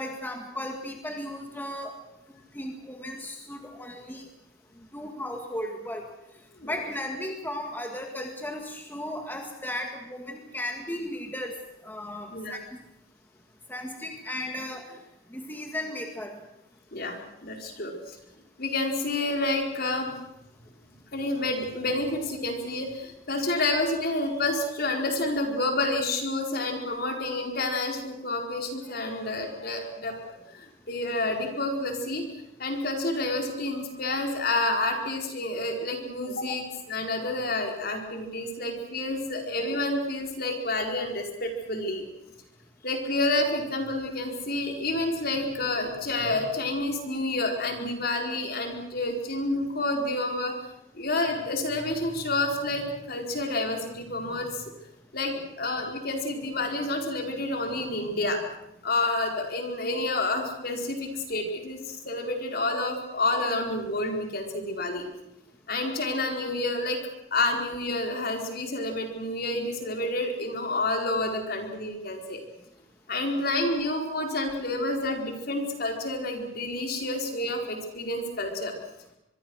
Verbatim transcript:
For example, people used uh, to think women should only do household work. But learning from other cultures show us that women can be leaders, uh, Yeah. sen- sensitive and uh, decision maker. Yeah, that's true. We can see like uh, any ben- benefits. We can see cultural diversity help us to understand the global issues and promoting international cooperation and uh, de- de- de- uh, diplomacy. And cultural diversity inspires uh, artists uh, like music and other uh, activities. Like feels everyone feels like valued and respectfully. Like real life example, we can see events like uh, Ch- Chinese New Year and Diwali and uh, Chinko Dioba. Your celebration shows like culture diversity promotes like uh, we can see Diwali is not celebrated only in India or the, in any uh, specific state. It is celebrated all of all around the world. We can say Diwali and China New Year, like our New Year, as we celebrate New Year, it is celebrated you know all over the country. We can say and trying new foods and flavors that different culture like delicious way of experience culture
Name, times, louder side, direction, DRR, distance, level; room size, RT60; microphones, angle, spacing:
voice 1, 0.0-1.9 2.5-4.3 4.8-6.1 6.7-11.6 11.8-12.6 13.7-15.0 15.3-16.4, left 1 dB, 10° left, 3 dB, 1.9 m, -35 dB
voice 2, 17.4-18.2 18.6-20.1 21.1-32.2 32.6-36.6 36.9-42.0 42.8-50.5 50.9-54.7 55.1-58.4 58.8-65.0 65.7-67.0 67.3-72.4 73.1-78.7, left 2 dB, 50° left, 3 dB, 4.6 m, -29 dB
25.0 x 22.5 x 6.4 m, 0.86 s
head